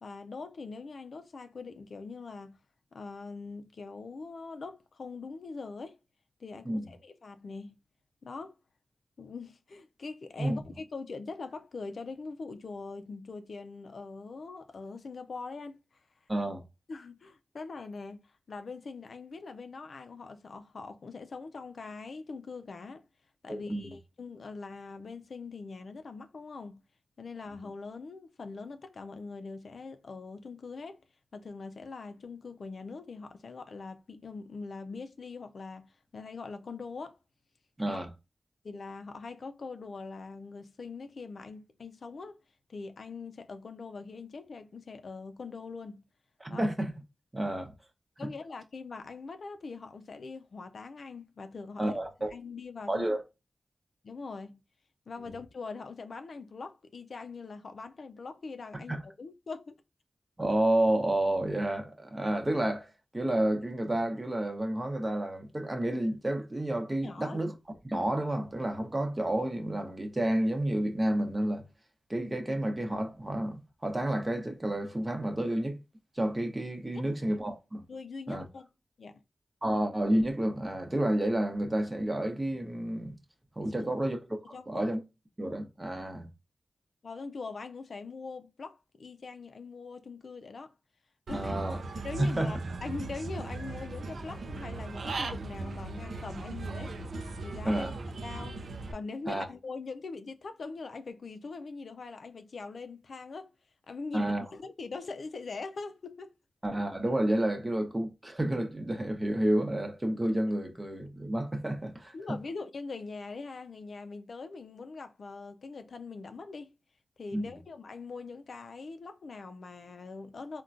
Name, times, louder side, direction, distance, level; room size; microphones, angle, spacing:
voice 1, 0.0-2.6 2.9-6.0 6.4-7.8 8.2-8.6 9.2-15.7 16.9-23.0 23.4-26.8 27.2-31.0 31.3-37.2 37.9-38.0 38.6-42.4 42.7-46.0 46.5-46.7 48.2-52.0 52.3-53.1 54.0-54.6 55.1-59.8 67.0-67.4 76.9-77.1 77.9-78.7 79.0-79.2 83.6-83.9 84.5-84.9 87.0-90.7 91.3-91.5 92.0-96.9 97.4-97.9 98.2-98.6 98.9-103.5 103.9-106.3 112.1-116.7 117.2-120.6, left 4 dB, 70° left, 0.4 m, -42 dB
voice 2, 16.3-16.6 23.5-23.9 37.8-38.1 46.4-46.9 47.3-47.7 51.8-52.3 52.9-53.2 55.3-55.4 58.7-59.0 60.4-67.5 67.9-71.6 72.1-75.8 76.2-77.8 78.3-78.4 79.6-83.2 83.6-85.0 85.4-86.3 91.3-91.8 92.2-92.5 97.6-98.0 99.3-99.4 104.1-104.4 106.6-112.4 117.3-117.5, right 1 dB, 25° right, 0.8 m, -30 dB
Human voice / Bird, 91.3-98.9, right 3 dB, 80° right, 0.4 m, -38 dB
3.7 x 2.2 x 2.5 m
cardioid pair, 55°, 0 cm